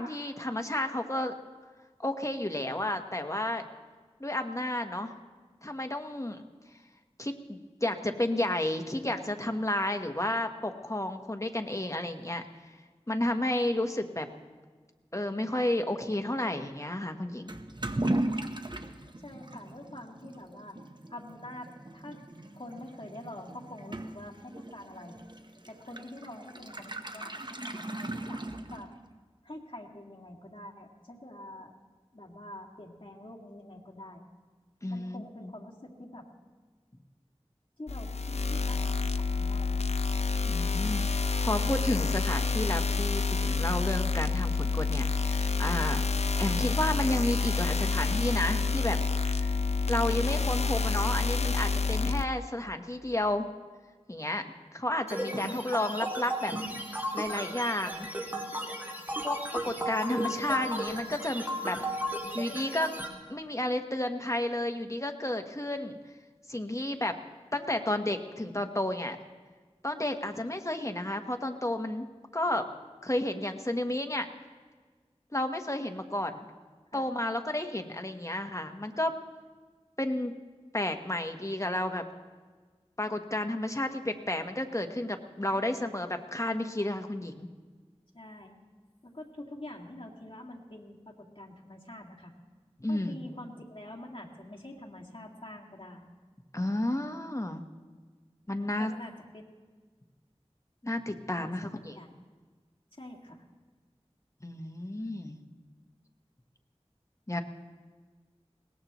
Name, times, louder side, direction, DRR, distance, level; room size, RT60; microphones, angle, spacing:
voice 1, 0.0-1.4 2.0-3.6 4.2-5.1 5.6-6.4 7.2-12.8 13.1-14.3 15.1-17.5 34.8-35.5 40.4-49.5 49.9-53.5 54.1-54.4 54.7-56.5 57.1-58.1 59.2-61.8 62.3-63.0 63.3-66.0 66.5-67.2 67.5-69.2 69.8-72.1 72.3-72.7 73.0-74.3 75.3-76.5 76.9-79.2 80.0-80.3 80.7-82.0 83.0-87.5 92.8-93.3 96.5-97.6 98.5-98.9 100.8-102.0 104.4-105.4 107.3-107.4, left 1 dB, 25° left, 5 dB, 1.1 m, -32 dB
Toilet flush / Liquid, 17.5-29.1, right 1 dB, 40° right, 0.9 m, -37 dB
voice 2, 19.2-20.8 21.1-22.2 22.5-25.2 25.7-28.9 29.4-31.7 32.1-34.2 34.9-36.3 37.8-40.0 55.2-55.6 60.3-60.7 76.9-77.1 85.6-85.8 88.1-88.5 89.0-92.3 92.9-96.1 98.8-99.4 101.4-101.5 101.8-102.1 103.0-103.4, left 1 dB, 50° left, -1 dB, 2.1 m, -46 dB
sound 1, 37.9-52.2, left 4 dB, 75° left, 0.5 m, -28 dB
sound 2, 55.1-63.1, equal, 15° right, 2.1 m, -35 dB
21.5 x 18.0 x 3.1 m, 1.4 s
wide cardioid pair, 40°, 11 cm